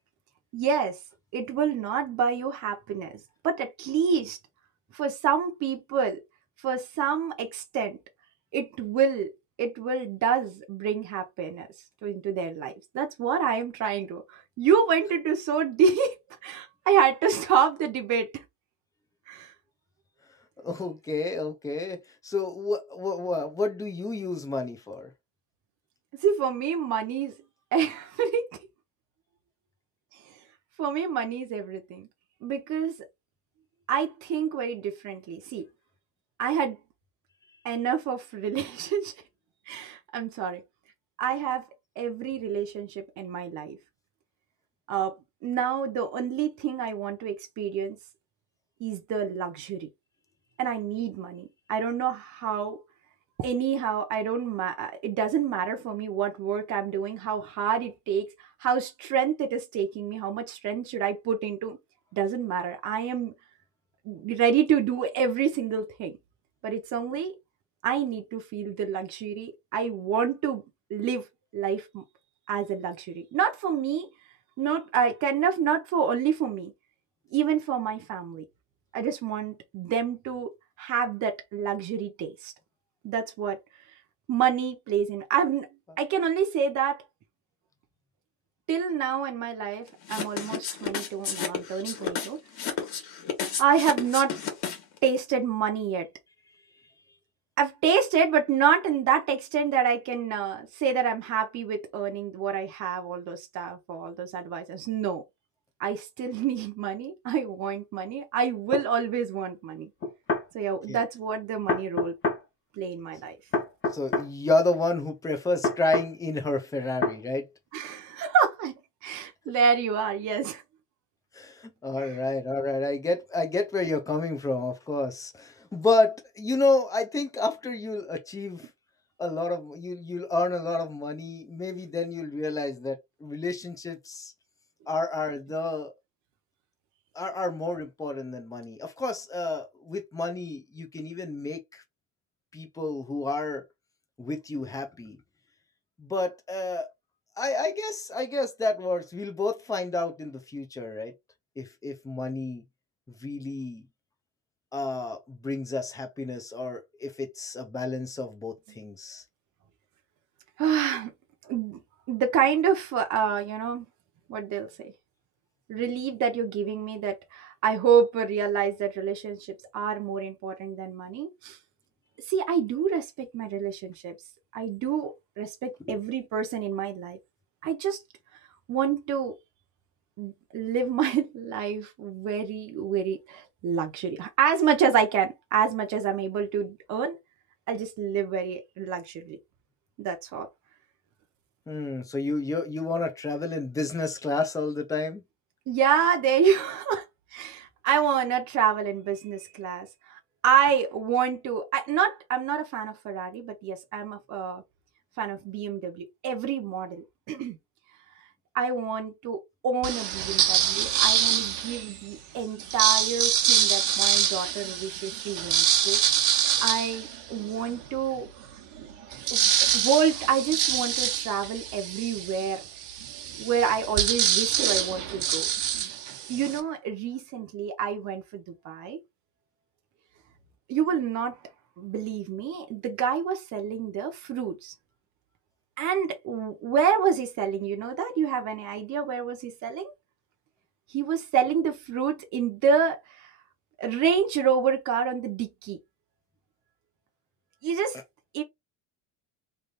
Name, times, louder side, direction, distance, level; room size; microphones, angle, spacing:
voice 1, 0.5-1.0 1.3-3.1 3.4-4.4 4.9-6.2 6.6-8.0 8.5-9.3 9.6-11.7 12.0-16.2 16.4-18.4 19.3-19.5 26.2-27.3 27.7-28.5 30.8-32.1 32.4-32.9 33.9-35.7 36.4-36.8 37.6-39.1 39.7-40.6 41.2-41.6 42.0-43.8 44.9-45.1 45.4-48.0 48.8-49.9 50.6-52.8 53.4-58.3 58.6-61.8 62.1-63.3 64.0-66.1 66.6-67.3 67.8-70.6 70.9-71.3 71.5-72.0 72.5-74.1 74.6-76.7 77.3-78.4 78.9-80.5 80.8-82.5 83.0-83.6 84.3-85.7 86.0-87.0 88.7-92.4 93.6-94.4 95.0-96.1 97.6-105.2 105.8-109.9 110.5-112.2 112.8-113.4 117.7-120.6 122.0-122.1 160.6-161.1 161.4-161.8 162.1-163.9 164.3-164.9 165.7-171.6 172.3-174.1 174.5-177.2 177.6-178.0 178.7-179.3 180.2-187.2 187.7-189.4 190.0-190.5 195.7-197.0 197.3-204.6 205.2-207.6 208.5-218.5 218.8-218.9 219.3-222.6 223.4-225.5 226.3-229.0 230.7-231.4 231.8-234.7 235.8-239.9 240.9-243.3 243.8-245.8 247.6-248.0 248.3-248.4, right 7 dB, 40° right, 0.9 m, -27 dB
voice 2, 20.6-22.0 22.2-25.1 110.9-111.0 113.9-117.5 121.3-128.7 129.2-134.3 134.9-135.9 137.1-141.8 142.5-143.6 144.2-145.2 146.0-146.9 147.4-151.1 151.6-152.6 153.2-153.8 154.7-159.2 175.8-176.0 191.7-195.2, left 2 dB, 10° left, 0.5 m, -30 dB
sound 1, 90.0-95.0, left 7 dB, 55° left, 1.5 m, -31 dB
sound 2, 108.7-108.9 110.0-110.5 111.7-112.4 113.5-114.3 115.6-116.1 117.0-117.2, left 3 dB, 25° left, 0.9 m, -27 dB
sound 3, 209.8-212.0 212.6-217.8 218.3-218.4 218.6-226.6, right 11 dB, 70° right, 1.1 m, -25 dB
3.4 x 2.6 x 4.0 m
cardioid pair, 165°, 44 cm